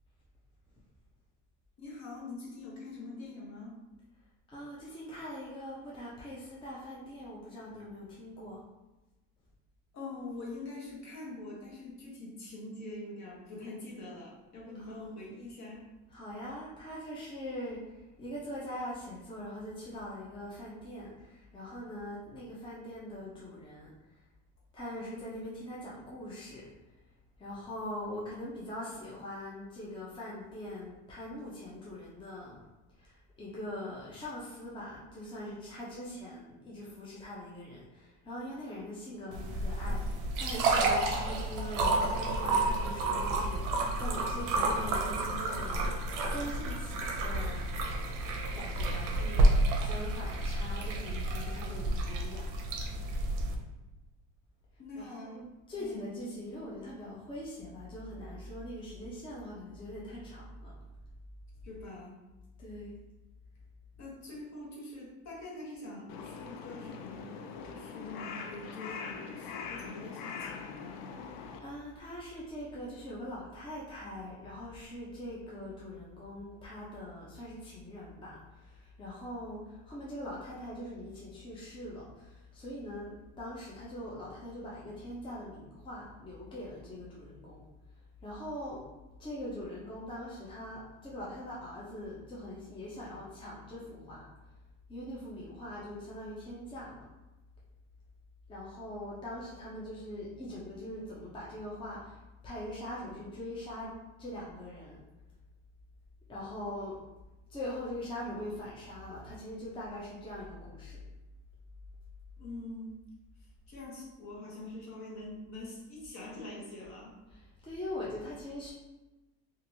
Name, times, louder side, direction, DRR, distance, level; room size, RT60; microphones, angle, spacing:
voice 1, 1.8-3.7 9.9-15.8 35.9-36.3 54.8-55.4 55.7-56.4 61.6-62.2 64.0-71.0 112.4-112.9 113.7-117.1, left 2 dB, 45° left, -4 dB, 1.1 m, -44 dB
voice 2, 4.5-8.6 14.7-15.0 16.1-24.2 24.7-26.7 27.4-32.6 33.0-47.7 48.5-49.5 49.8-52.5 54.9-60.7 62.6-62.9 71.6-87.6 88.2-88.8 89.2-94.3 94.9-97.0 98.5-103.9 104.2-105.0 106.3-107.0 107.5-111.0 117.3-118.7, left 1 dB, 15° left, -6 dB, 0.6 m, -42 dB
sound 1, 39.3-53.6, right 2 dB, 55° right, 0.6 m, -30 dB
Crow, 66.1-71.6, left 6 dB, 80° left, 0.5 m, -42 dB
2.8 x 2.6 x 2.7 m, 1.1 s
supercardioid pair, 110°, 36 cm